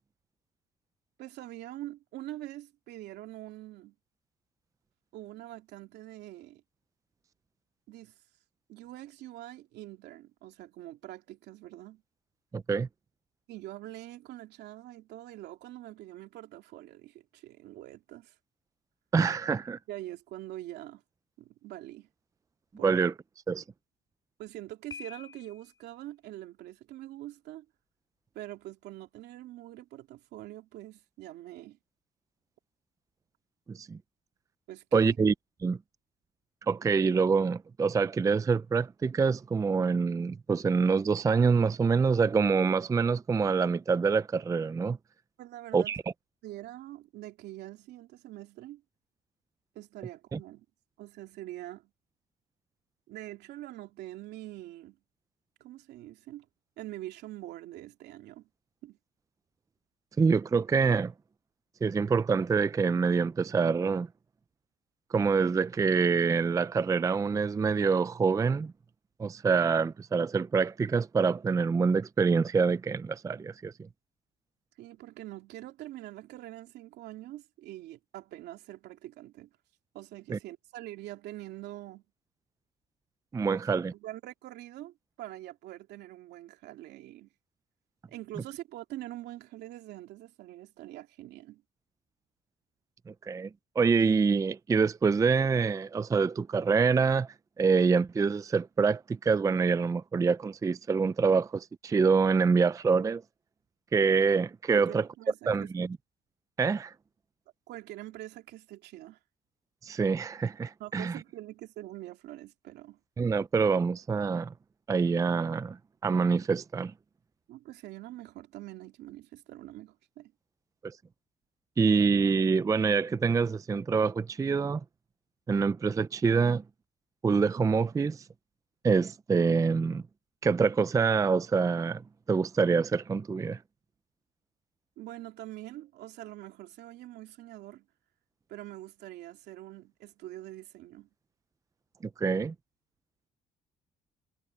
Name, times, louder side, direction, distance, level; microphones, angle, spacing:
voice 1, 1.2-3.9 5.1-6.6 7.9-8.2 8.7-12.0 13.5-18.3 19.9-21.0 21.4-22.1 22.8-22.9 24.4-27.7 28.3-31.8 34.7-35.2 45.4-46.0 46.4-48.8 49.7-50.7 51.0-51.9 53.1-55.0 55.6-56.5 56.8-58.5 58.8-59.0 74.8-79.5 79.9-82.0 83.5-83.6 83.9-87.3 88.1-91.6 104.7-105.7 107.7-109.2 110.8-113.0 117.5-120.3 135.0-137.9 138.5-141.1, right 15 dB, 80° right, 2.8 m, -44 dB
voice 2, 12.5-12.9 19.1-19.8 22.8-23.1 23.5-23.6 33.7-34.0 34.9-35.3 35.6-35.8 36.7-45.0 45.7-46.0 50.3-50.4 60.2-61.1 61.8-64.1 65.1-68.7 69.2-73.7 80.3-80.4 83.3-83.9 93.1-93.5 93.8-103.2 103.9-105.0 105.5-105.9 106.6-106.9 109.8-111.2 113.2-114.5 114.9-115.8 116.0-116.9 120.8-120.9 121.8-124.8 125.5-126.6 127.2-128.2 128.8-130.0 130.4-132.0 132.3-133.6 142.2-142.5, right 5 dB, 20° right, 0.4 m, -26 dB
Piano, 24.9-25.9, left 7 dB, 25° left, 1.0 m, -46 dB
cardioid pair, 110°, 17 cm